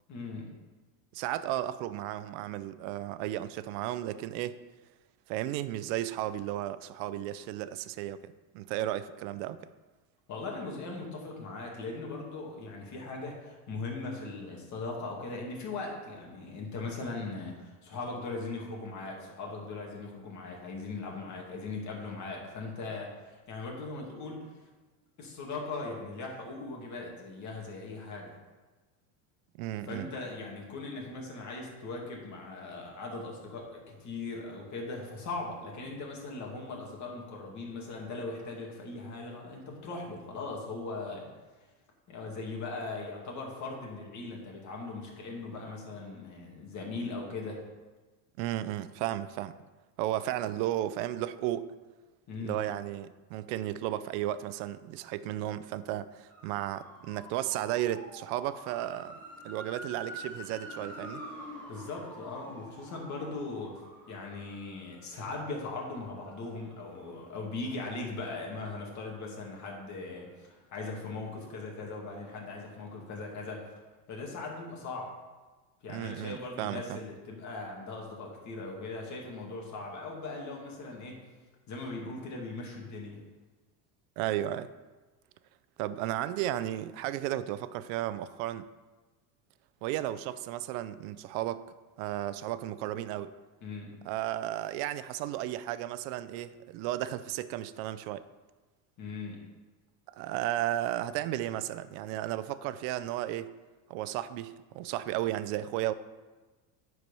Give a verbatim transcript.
امم. ساعات اه اخرج معاهم اعمل آه اي انشطه معاهم، لكن ايه، فاهمني، مش زي صحابي اللي هو صحابي اللي هي الشله الاساسيه وكده. انت ايه رايك في الكلام ده او كده؟ والله انا جزئيا متفق معاك، لان برضو يعني في حاجه مهمه في الصداقه او كده، ان في وقت يعني انت مثلا صحابك دول عايزين يخرجوا معاك، صحابك دول عايزين يخرجوا معاك، عايزين يلعبوا معاك، عايزين يتقابلوا معاك، فانت يعني برضو زي ما تقول الصداقه يعني ليها حقوق وواجبات زيها زي اي حاجه. فانت امم. يعني كون انك مثلا عايز تواكب مع عدد اصدقاء كتير او كده فصعبه، لكن انت مثلا لو هم الاصدقاء المقربين مثلا ده لو احتاجك في اي حاجه انت بتروح له خلاص، هو يعني زي بقى يعتبر فرد من العيله، انت بتعامله مش كانه بقى مثلا زميل او كده. امم فاهمك فاهمك. هو فعلا له، فاهم، له حقوق. اللي هو امم. يعني ممكن يطلبك في اي وقت، مثلا يصحيك من النوم، فانت مع انك توسع دايره صحابك فالوجبات اللي عليك شبه زادت شويه، فاهمني. بالظبط اه، وخصوصا برضو يعني ساعات بيتعارضوا مع بعضهم او او بيجي عليك بقى، ما هنفترض مثلا حد عايزك في موقف كذا كذا وبعدين حد عايزك في موقف كذا كذا، فده ساعات بيبقى صعب. يعني انا شايف امم برضو فاهمك الناس اللي فاهم. بتبقى عندها اصدقاء كتير او كده شايف الموضوع صعب، او بقى اللي هو مثلا ايه زي ما بيقول كده بيمشوا الدنيا. ايوه ايوه. طب انا عندي يعني حاجه كده كنت بفكر فيها مؤخرا، وهي لو شخص مثلا من صحابك، آه صحابك المقربين قوي، امم. آه يعني حصل له اي حاجه، مثلا ايه اللي هو دخل في سكه مش تمام شويه، امم. آه هتعمل ايه مثلا؟ يعني انا بفكر فيها ان هو ايه، هو صاحبي، هو صاحبي قوي يعني زي اخويا،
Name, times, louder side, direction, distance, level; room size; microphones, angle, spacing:
voice 1, 0.1-0.5 10.3-24.5 25.2-28.3 29.9-41.3 42.1-47.6 52.3-52.6 61.7-73.6 74.1-75.1 75.8-81.2 81.7-83.3 93.6-93.9 99.0-99.5, left 3 dB, 40° left, 2.2 m, -39 dB
voice 2, 1.1-4.6 5.3-9.6 29.6-30.1 48.4-49.5 50.0-51.7 52.4-59.2 59.4-61.2 75.9-77.0 84.2-84.7 85.8-88.7 89.8-91.6 92.0-93.3 94.1-98.2 100.1-103.5 103.9-105.9, right 13 dB, 70° right, 0.6 m, -34 dB
sound 1, 56.3-70.0 70.4-73.0 73.2-73.3, right 1 dB, 5° left, 2.2 m, -49 dB
9.8 x 4.7 x 5.4 m
cardioid pair, 140°, 46 cm